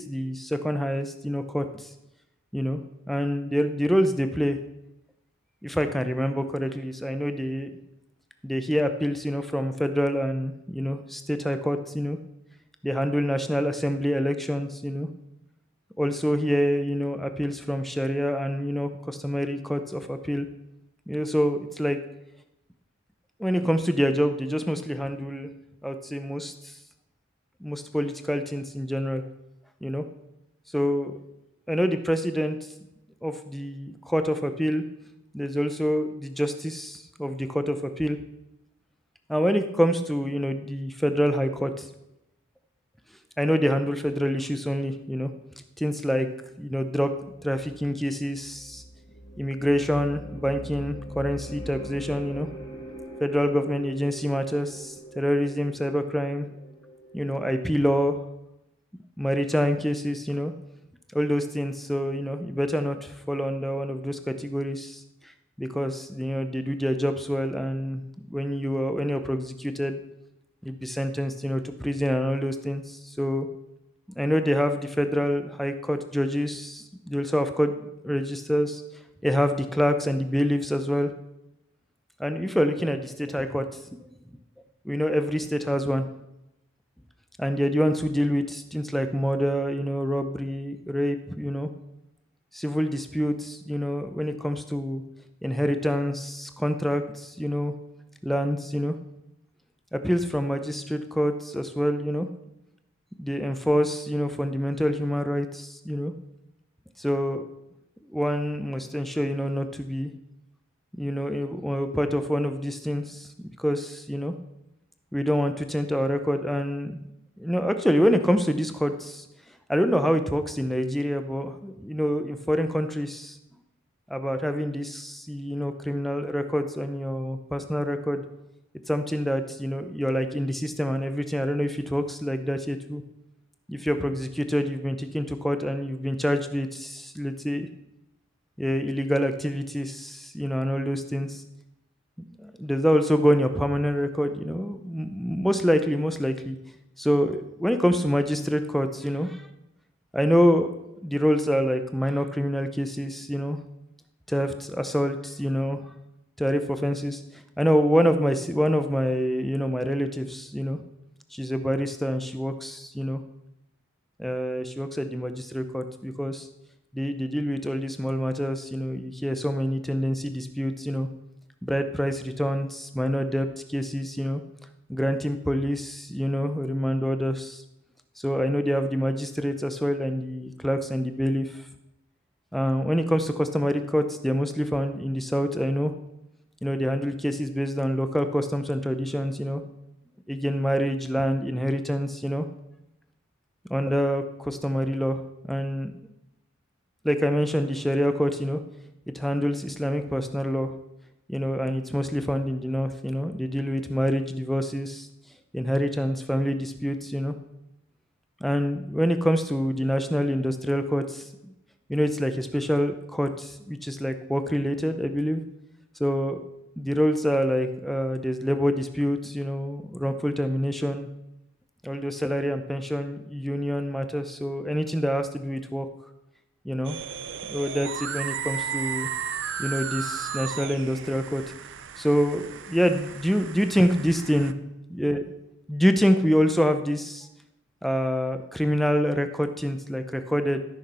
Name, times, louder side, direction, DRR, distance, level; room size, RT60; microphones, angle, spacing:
voice 1, 0.0-1.9 2.5-2.8 3.1-4.6 5.6-7.7 8.4-12.2 12.8-15.1 16.0-20.5 21.1-22.0 23.4-25.5 25.8-26.7 27.6-29.2 29.8-30.0 30.7-31.2 31.7-32.6 33.2-34.8 35.3-38.2 39.3-41.9 43.4-45.3 45.8-46.3 46.6-47.1 47.4-48.8 49.4-52.5 53.2-56.5 57.1-58.2 59.2-60.5 61.1-65.0 65.6-70.0 70.6-73.5 74.2-78.8 79.2-81.1 82.2-83.8 84.8-86.1 87.4-91.7 92.5-95.0 95.4-97.7 98.2-99.0 99.9-102.3 103.2-106.1 107.0-107.4 108.1-110.1 110.9-114.3 115.1-117.0 117.4-119.2 119.7-123.4 124.1-128.2 128.9-133.0 133.7-137.7 138.6-141.4 142.2-146.6 147.0-149.4 150.1-150.7 151.0-153.6 154.3-155.9 156.4-157.2 157.6-160.8 161.3-163.2 164.2-166.5 166.9-171.1 171.6-174.4 174.9-177.6 178.2-181.6 182.5-185.9 186.6-189.6 190.3-192.5 193.7-195.9 197.0-198.6 199.1-200.7 201.3-205.1 205.5-207.4 208.4-211.5 211.9-215.4 216.0-216.4 216.8-221.1 221.8-225.9 226.6-227.0 227.5-229.1 229.6-231.4 232.0-234.5 234.9-235.3 235.7-237.3 237.8-240.6, equal, ahead, 7 dB, 0.6 m, -26 dB
sound 1, 47.3-57.6, right 1 dB, 45° left, 3.0 m, -42 dB
sound 2, 226.8-234.5, right 7 dB, 60° right, 0.5 m, -34 dB
13.0 x 6.4 x 5.6 m, 0.87 s
head